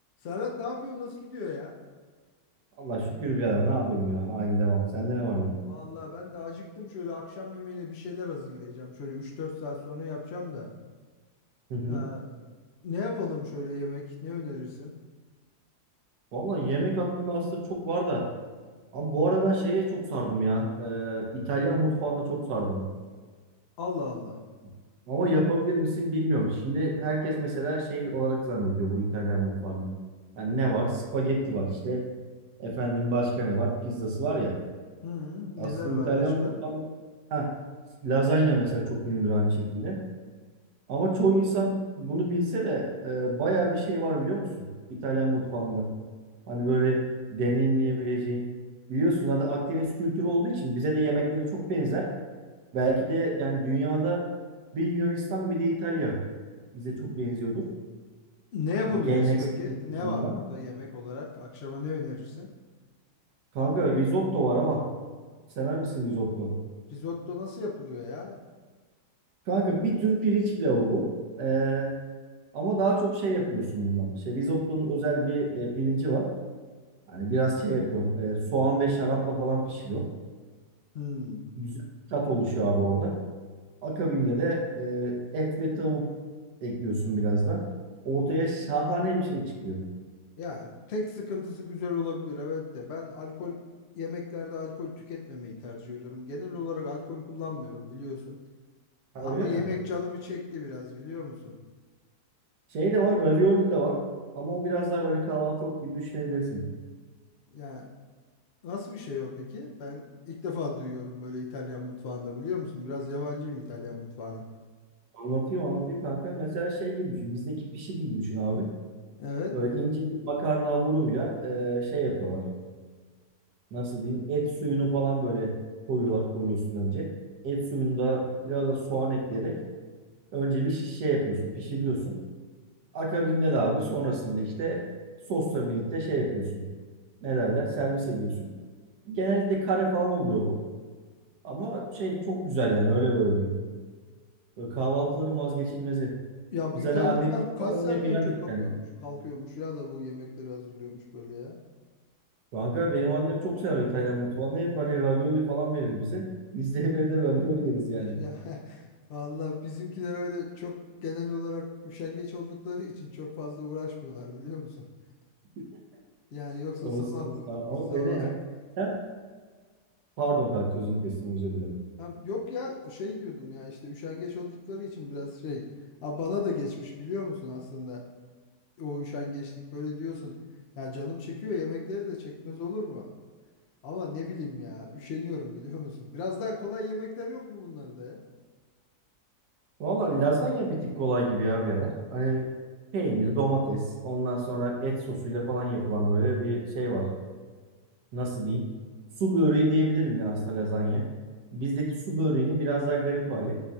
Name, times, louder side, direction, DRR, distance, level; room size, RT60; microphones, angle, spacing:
voice 1, 0.2-1.7 5.7-10.7 11.9-12.3 12.8-14.9 23.8-24.4 35.0-36.6 58.5-62.5 66.9-68.4 80.9-81.4 90.4-93.6 93.9-98.4 99.2-101.5 107.5-107.9 108.6-114.4 119.2-119.6 146.5-151.6 158.0-158.8 159.1-164.7 166.3-167.5 167.9-168.2 172.0-175.6 176.0-178.0 178.8-180.3 180.8-183.1 183.8-188.2, left 4 dB, 80° left, -1 dB, 0.5 m, -35 dB
voice 2, 2.8-5.5 11.7-12.0 16.3-18.2 18.9-22.8 25.1-29.9 30.4-32.1 32.6-34.6 35.6-36.8 37.3-37.5 38.0-40.0 40.9-45.9 46.5-47.0 47.3-48.4 48.9-52.1 52.7-54.2 54.7-56.2 56.7-57.7 58.9-59.4 60.0-60.3 63.5-64.8 65.6-66.5 69.5-71.1 71.4-71.9 72.5-76.3 77.1-80.1 81.6-81.8 82.1-83.1 83.8-86.1 86.6-87.6 88.0-89.8 99.1-99.6 102.7-104.0 104.3-106.6 115.1-118.7 119.5-122.4 123.7-125.5 125.9-127.1 127.4-129.5 130.3-132.1 132.9-134.8 135.3-136.6 137.2-138.3 139.0-140.6 141.4-143.5 144.6-146.1 146.7-147.3 147.7-148.7 152.5-156.2 156.5-158.2 166.8-168.3 168.8-168.9 170.2-171.7 189.8-192.5 192.9-197.1 198.1-198.6 199.2-201.0 201.5-203.6, right 2 dB, 75° right, -1 dB, 1.4 m, -27 dB
7.1 x 2.7 x 2.3 m, 1.4 s
omnidirectional pair, 1.7 m